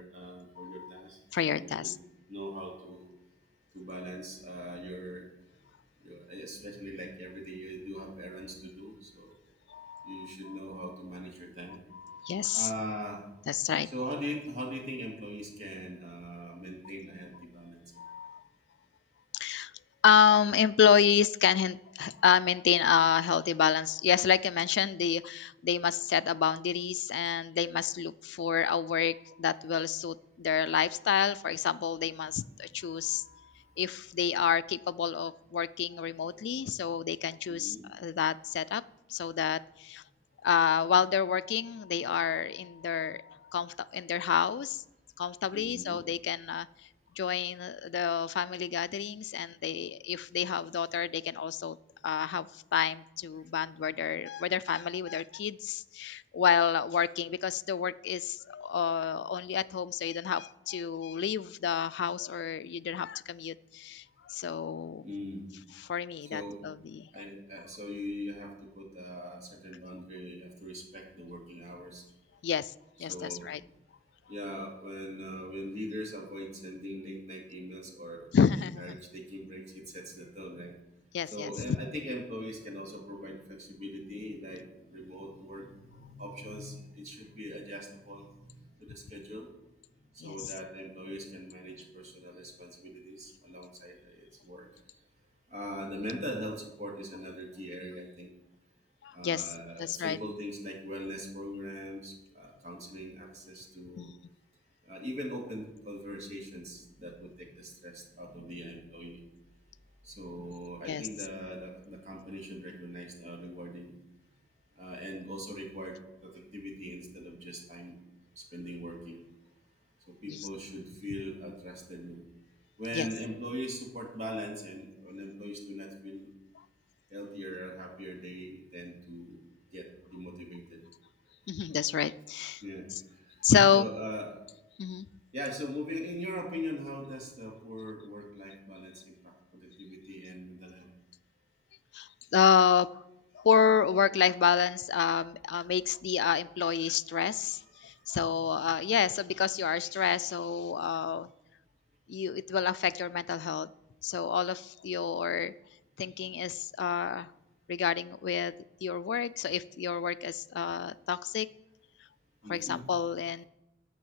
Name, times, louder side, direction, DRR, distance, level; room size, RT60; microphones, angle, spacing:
voice 1, 0.0-2.0 2.3-3.1 3.7-5.3 6.0-9.3 10.1-11.8 12.5-13.2 13.8-17.8 36.2-36.6 37.5-37.8 45.5-46.0 65.0-65.4 66.2-66.6 67.1-72.0 73.1-73.5 74.3-78.3 78.8-80.7 81.3-88.3 88.8-89.5 90.2-94.7 95.5-98.3 99.1-104.1 104.9-109.2 110.0-113.9 114.8-116.0 116.2-117.9 118.5-119.2 120.1-122.2 122.8-126.3 127.1-129.4 129.7-129.8 130.1-130.8 132.6-132.8 133.7-134.4 135.3-139.1 139.8-140.9 162.4-162.8, equal, 40° right, 0 dB, 2.4 m, -41 dB
voice 2, 0.6-0.9 1.3-1.9 9.7-10.6 12.1-12.7 13.5-13.9 18.0-18.4 19.3-19.7 20.0-33.2 33.8-38.8 39.1-40.0 40.4-44.8 45.2-46.7 47.2-51.8 52.0-65.0 65.9-67.0 72.4-72.7 73.0-73.6 78.3-78.9 81.1-81.5 90.2-90.4 99.0-99.5 99.8-100.2 104.0-104.1 110.8-111.0 120.3-120.4 122.9-123.1 131.5-132.6 133.4-133.9 134.8-135.1 141.9-142.9 143.3-151.3 152.1-153.7 154.0-155.5 156.0-157.3 157.7-158.5 158.8-161.5 162.5-163.4, left 8 dB, 75° left, 18 dB, 0.3 m, -28 dB
9.2 x 6.9 x 7.2 m, 0.90 s
head